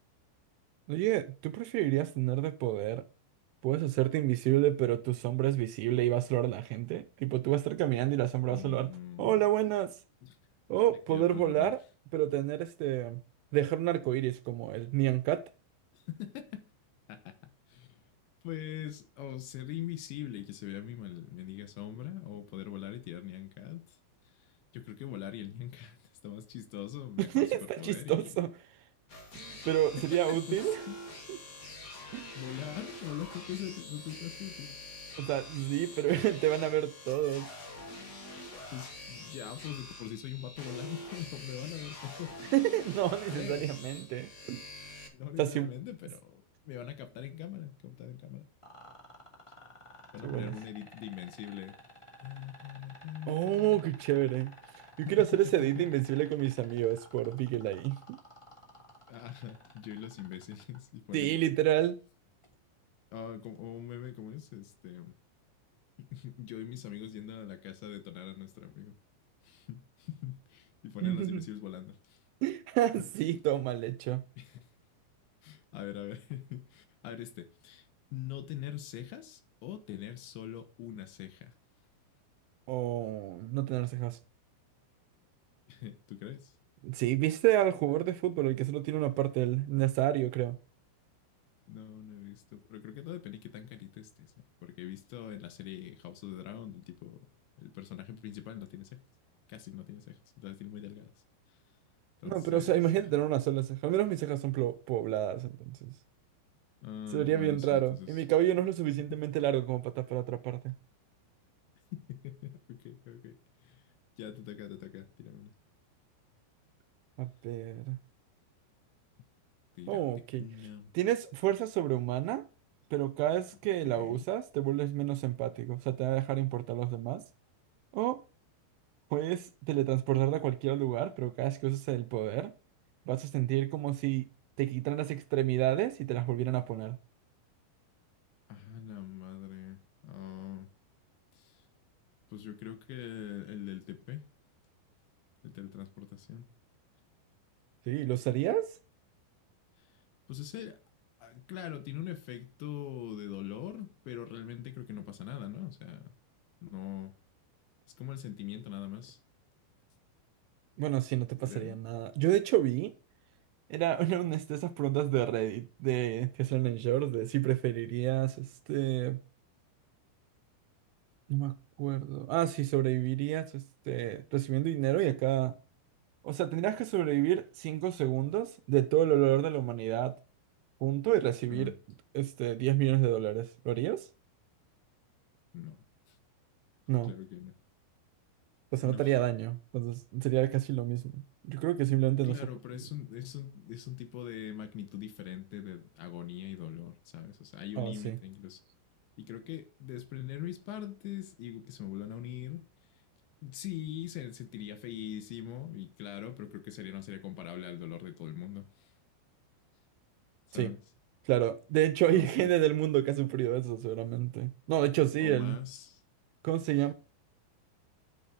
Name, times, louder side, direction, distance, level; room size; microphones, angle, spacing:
voice 1, 0.9-3.0 3.6-8.9 9.2-10.0 10.7-11.8 12.1-13.2 13.5-15.4 27.2-28.5 29.4-30.8 31.3-31.4 32.1-32.3 35.2-37.5 42.5-44.6 45.4-45.7 50.2-50.5 53.3-54.5 55.0-58.2 61.1-62.0 71.0-71.5 72.4-74.2 82.7-84.2 86.8-90.6 102.2-105.9 107.1-110.8 117.2-118.0 119.9-120.4 120.9-122.5 122.9-127.2 127.9-128.2 129.1-132.5 133.1-134.3 134.6-137.0 147.9-148.7 160.8-162.9 163.7-169.2 171.3-175.6 176.2-180.2 180.8-181.7 182.2-184.1 186.9-187.1 188.7-192.4 197.8-198.2 210.6-210.7 211.3-215.6 216.4-216.9, right 15 dB, 80° right, 3.0 m, -29 dB
voice 2, 8.5-9.4 10.2-10.4 11.1-11.7 15.9-16.7 17.1-18.0 18.4-24.0 24.2-28.3 30.0-31.0 32.4-34.8 38.7-42.4 43.3-43.7 45.1-48.5 50.1-51.8 52.2-53.8 55.1-55.3 55.6-55.9 59.1-61.4 63.1-65.2 66.0-69.0 69.4-72.2 73.0-73.1 74.4-74.7 75.4-81.6 85.7-86.5 91.7-97.3 97.6-99.0 99.5-101.1 101.5-101.6 102.2-103.0 106.8-108.2 109.0-109.2 111.9-113.9 114.2-115.5 119.8-120.0 120.4-120.9 123.8-124.3 138.5-140.7 141.3-141.6 142.3-144.3 145.4-146.5 149.8-149.9 150.3-150.8 151.2-156.1 156.6-157.1 158.0-159.2 161.5-161.8 181.5-181.8 185.5-186.2 187.0-187.5 188.8-189.2 192.2-198.6 199.2-202.6 203.4-208.9 210.5-210.8 212.1-212.5 215.2-216.0, left 12 dB, 75° left, 3.1 m, -42 dB
sound 1, 29.1-45.1, left 1 dB, 45° left, 1.3 m, -46 dB
sound 2, 48.6-60.8 62.4-62.5, equal, 10° left, 1.6 m, -53 dB
10.5 x 7.1 x 5.2 m
omnidirectional pair, 5.9 m